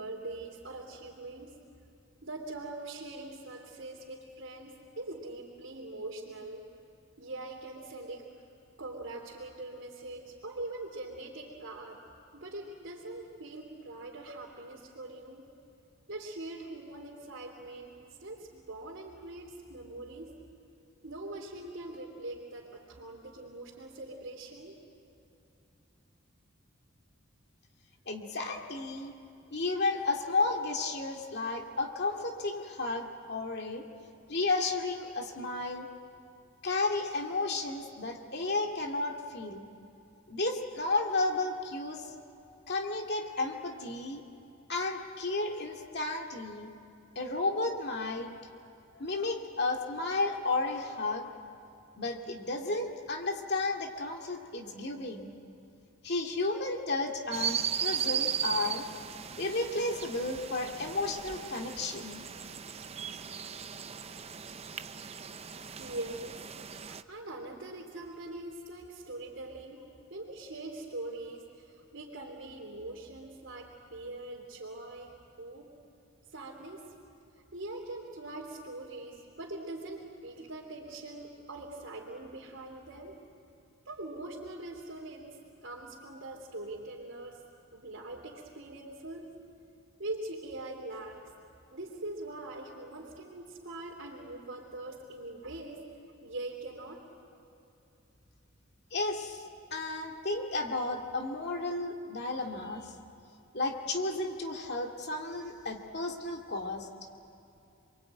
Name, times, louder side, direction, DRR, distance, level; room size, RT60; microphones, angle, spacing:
voice 1, 0.0-1.5 2.2-6.6 7.2-8.3 8.8-12.0 12.3-15.5 16.1-17.9 18.2-20.4 21.0-24.8 65.8-66.6 66.8-75.7 76.3-76.9 77.5-83.1 83.8-87.4 87.7-89.3 90.0-91.3 91.7-95.8 96.2-97.0, right 2 dB, 75° right, -3 dB, 3.2 m, -42 dB
voice 2, 28.1-29.1 29.5-33.8 34.3-35.9 36.6-39.6 40.3-42.1 42.7-44.2 44.7-46.7 47.2-48.3 48.9-51.3 52.0-55.3 56.0-58.9 59.4-62.2 98.9-102.9 103.5-106.9, left 3 dB, 55° left, 2 dB, 2.4 m, -33 dB
sound 1, 57.3-67.0, right 8 dB, 30° right, 0.7 m, -37 dB
28.5 x 23.0 x 9.0 m, 2.8 s
head